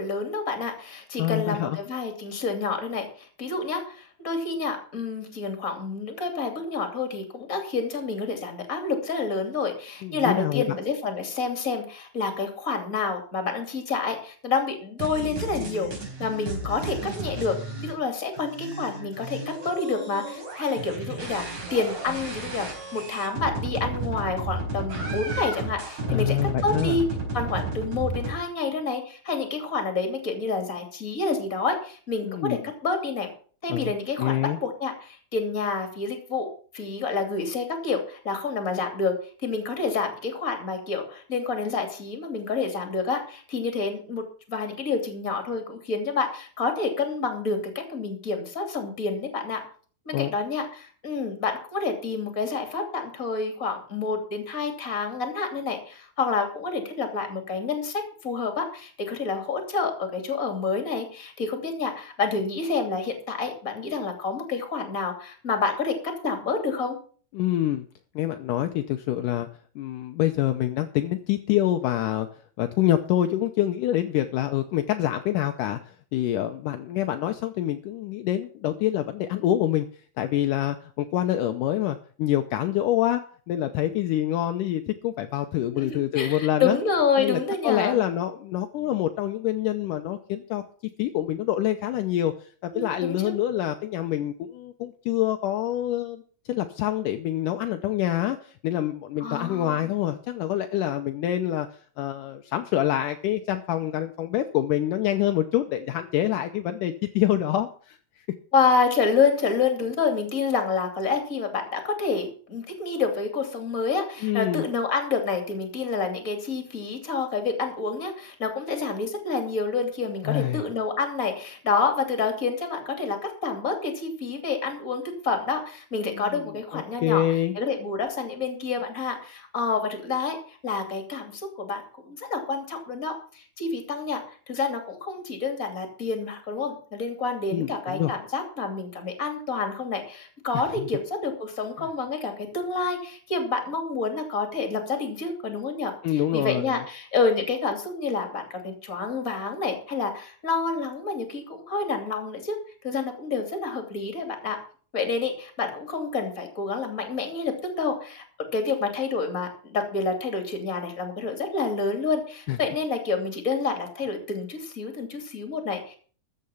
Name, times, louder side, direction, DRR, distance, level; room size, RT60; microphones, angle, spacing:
voice 1, 0.0-15.9 16.2-17.6 17.8-26.4 26.6-27.0 27.3-33.3 33.6-36.5 36.7-39.1 39.4-49.6 50.0-65.9 66.2-67.0 85.8-88.0 92.7-93.4 99.2-99.8 108.5-123.2 123.4-127.2 127.5-131.8 132.1-134.2 134.5-145.9 146.3-152.6 152.8-154.6 154.9-158.2 158.5-166.0, left 4 dB, 25° left, 5 dB, 2.4 m, -28 dB
voice 2, 1.2-1.8 10.0-10.6 26.1-27.0 32.2-32.7 33.7-33.9 34.2-34.6 50.1-50.4 67.3-67.9 68.2-69.5 69.8-72.3 72.6-75.8 76.1-79.9 80.2-83.2 83.5-86.8 87.2-90.6 91.0-96.2 96.5-101.7 102.0-108.0 114.2-114.6 120.2-120.6 126.1-127.6 137.5-138.1 140.5-140.9 141.8-141.9 146.0-146.8 162.5-162.6, left 13 dB, 85° left, 7 dB, 1.8 m, -26 dB
sound 1, 15.0-17.9 18.3-28.3, right 3 dB, 45° right, 5.5 m, -33 dB
14.0 x 6.7 x 7.0 m, 0.43 s
omnidirectional pair, 4.6 m